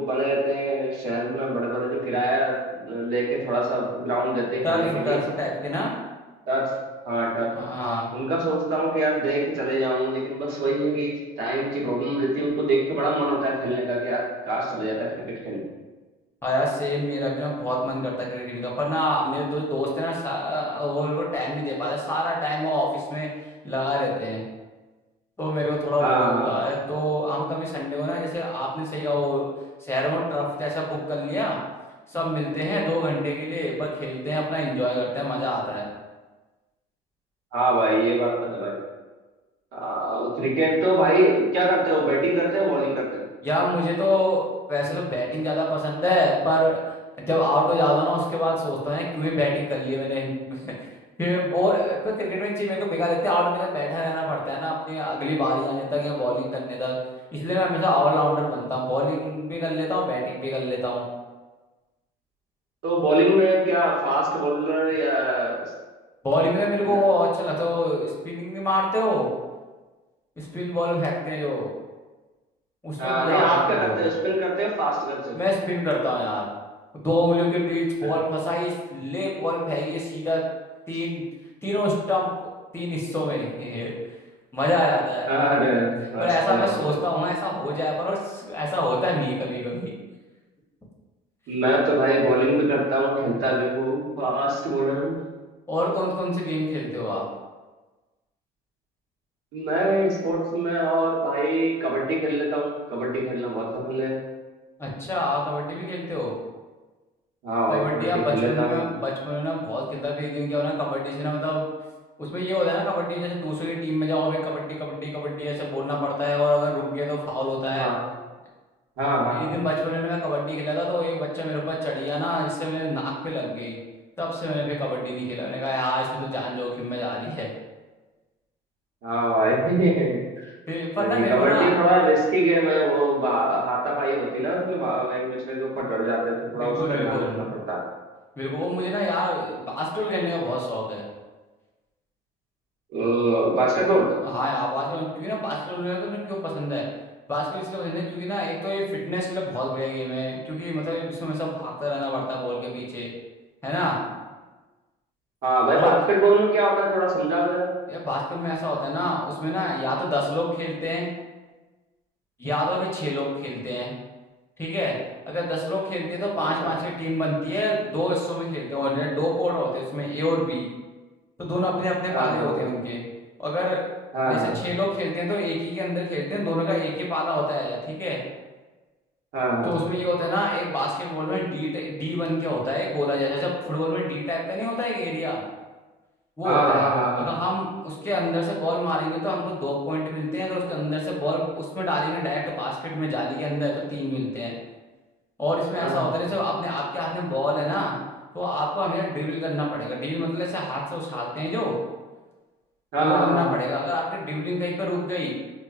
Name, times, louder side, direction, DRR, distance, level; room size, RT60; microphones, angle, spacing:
voice 1, 0.0-5.2 6.5-6.7 7.0-7.5 8.1-15.6 26.0-26.6 37.5-38.8 39.7-43.2 62.8-65.6 66.8-67.0 73.0-75.4 78.0-78.2 85.3-87.0 91.5-95.2 99.5-104.1 107.4-108.9 117.7-118.0 119.0-119.5 129.0-130.2 131.0-137.8 142.9-144.1 155.4-157.7 166.6-166.7 172.1-172.6 174.1-174.6 179.3-179.8 186.4-187.4 195.8-196.1 202.9-203.6, right 1 dB, 85° right, -4 dB, 1.0 m, -23 dB
voice 2, 4.6-5.9 7.5-8.1 16.4-23.3 23.6-24.4 25.4-29.5 29.8-31.6 32.1-35.9 43.4-44.4 44.7-46.8 47.2-50.7 51.2-57.0 57.3-61.1 66.2-69.3 70.4-71.7 72.8-74.0 75.3-76.5 76.9-80.4 80.9-81.2 81.6-82.3 82.7-83.9 84.5-85.3 86.2-89.9 95.7-97.2 104.8-106.3 107.7-111.6 112.2-117.9 119.3-123.8 124.2-127.5 130.7-131.7 136.5-137.5 138.4-141.0 144.2-146.8 147.3-153.1 153.6-154.0 155.7-156.0 157.9-161.1 162.4-163.9 164.6-164.9 165.3-170.7 171.4-173.0 173.4-173.8 174.2-178.2 179.6-185.4 186.4-186.9 187.2-194.5 195.4-197.9 198.3-201.8 203.0-205.3, left 1 dB, 15° left, -3 dB, 0.8 m, -26 dB
4.4 x 2.1 x 2.3 m, 1.2 s
cardioid pair, 110°, 17 cm